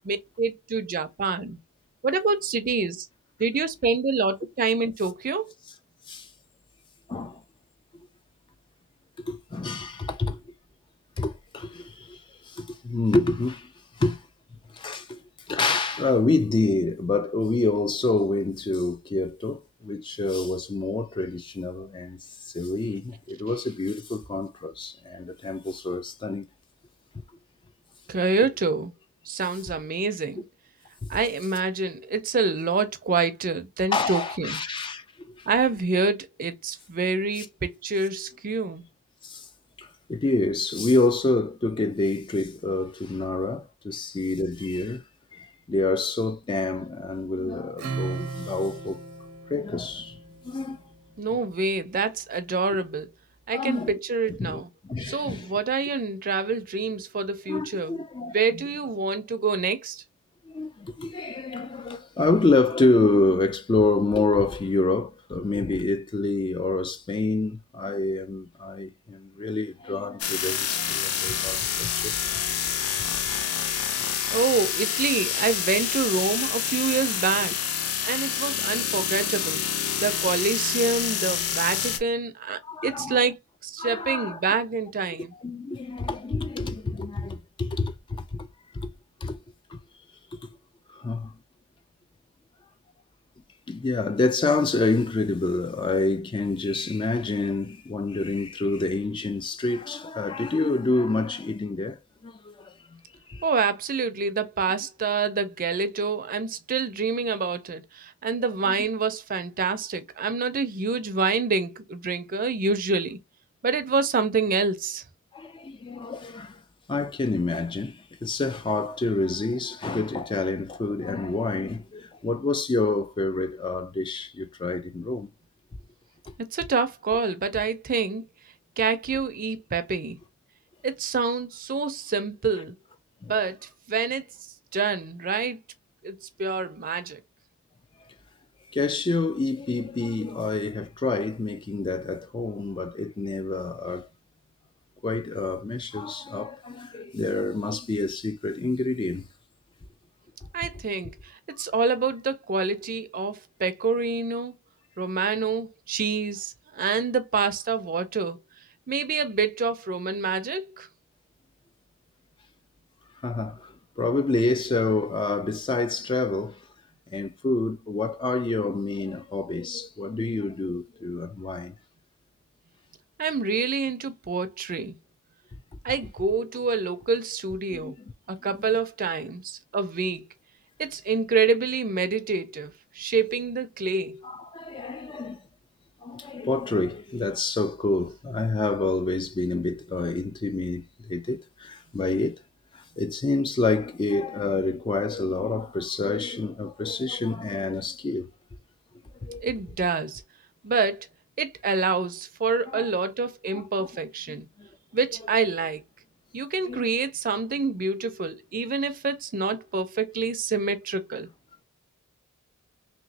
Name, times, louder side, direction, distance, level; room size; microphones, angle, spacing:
voice 1, 0.1-1.6 2.0-3.1 3.4-5.5 28.1-28.9 29.3-30.4 31.1-34.6 35.5-38.9 51.2-53.1 53.5-54.7 55.0-58.0 58.3-60.0 74.3-77.6 78.0-79.6 80.0-83.4 83.6-85.3 103.4-113.2 113.6-115.0 126.5-128.2 128.8-130.2 130.8-132.8 133.3-133.6 133.9-134.3 134.7-135.6 136.0-137.2 150.5-151.3 151.6-154.5 155.0-158.4 158.9-160.9 173.2-175.0 175.8-178.0 178.3-180.3 180.8-184.3 199.4-200.2 200.6-201.1 201.4-204.5 204.9-205.8 206.3-211.3, right 4 dB, 40° right, 0.5 m, -27 dB
voice 2, 7.1-7.4 9.3-10.4 11.2-14.3 14.7-15.2 15.5-26.4 31.0-31.1 33.9-35.5 37.4-37.5 39.2-39.5 39.8-45.0 45.3-49.0 49.5-50.2 50.4-50.8 53.5-53.9 54.4-55.5 57.5-58.4 60.4-72.4 74.0-74.2 82.6-83.2 83.8-84.4 85.2-88.5 88.7-88.9 89.2-89.4 89.7-89.8 90.3-90.5 90.9-91.3 93.7-103.0 103.3-103.5 108.7-108.8 115.3-116.6 116.9-125.3 126.3-126.4 133.2-133.3 138.7-144.1 145.0-149.3 163.2-166.6 167.1-171.7 177.7-177.9 184.2-185.4 186.0-192.4 192.7-198.3 199.2-199.4 202.7-202.8 203.5-203.6 204.3-204.7 206.7-206.9, left 3 dB, 20° left, 0.3 m, -27 dB
Acoustic guitar / Strum, 47.8-50.7, right 4 dB, 90° right, 0.7 m, -36 dB
sound 1, 70.2-82.0, left 9 dB, 90° left, 0.5 m, -27 dB
3.1 x 3.0 x 2.7 m
head